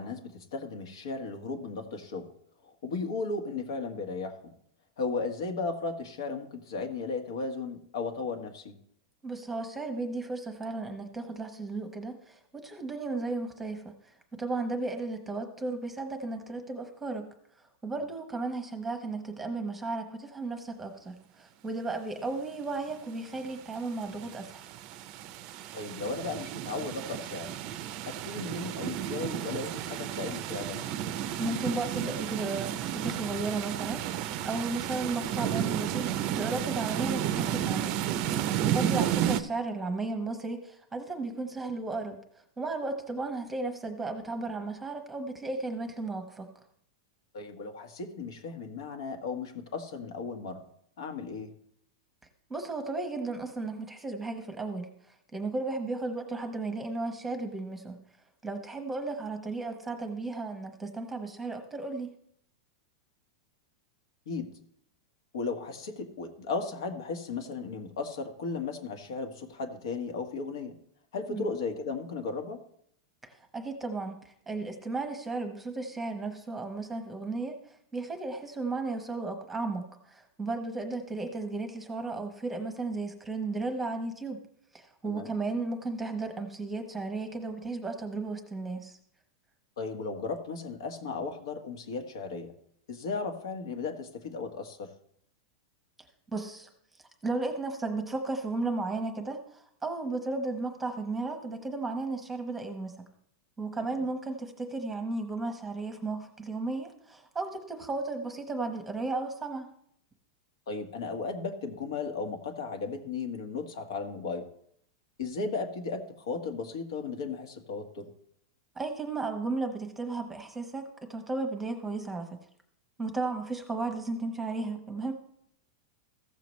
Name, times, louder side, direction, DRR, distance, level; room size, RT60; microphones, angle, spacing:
voice 1, 0.0-2.3 2.6-4.5 5.0-8.8 25.7-27.5 28.1-30.9 47.3-50.6 51.0-51.5 64.3-64.5 65.3-70.7 71.1-72.6 85.0-85.3 89.8-92.5 92.9-94.9 110.7-114.5 115.2-118.1, left 4 dB, 75° left, 4 dB, 1.5 m, -35 dB
voice 2, 9.2-13.9 14.4-17.3 17.8-24.7 31.4-38.0 38.6-42.2 42.6-46.5 52.5-54.9 55.3-57.9 58.4-62.1 71.3-71.5 73.2-77.6 77.9-84.4 84.7-89.0 96.3-96.7 97.2-103.0 103.6-109.7 118.7-122.3 123.0-125.1, right 3 dB, 10° right, 5 dB, 1.0 m, -34 dB
sound 1, 23.4-39.4, right 11 dB, 35° right, 0.5 m, -32 dB
15.0 x 6.7 x 3.1 m, 0.69 s
supercardioid pair, 160°, 2 cm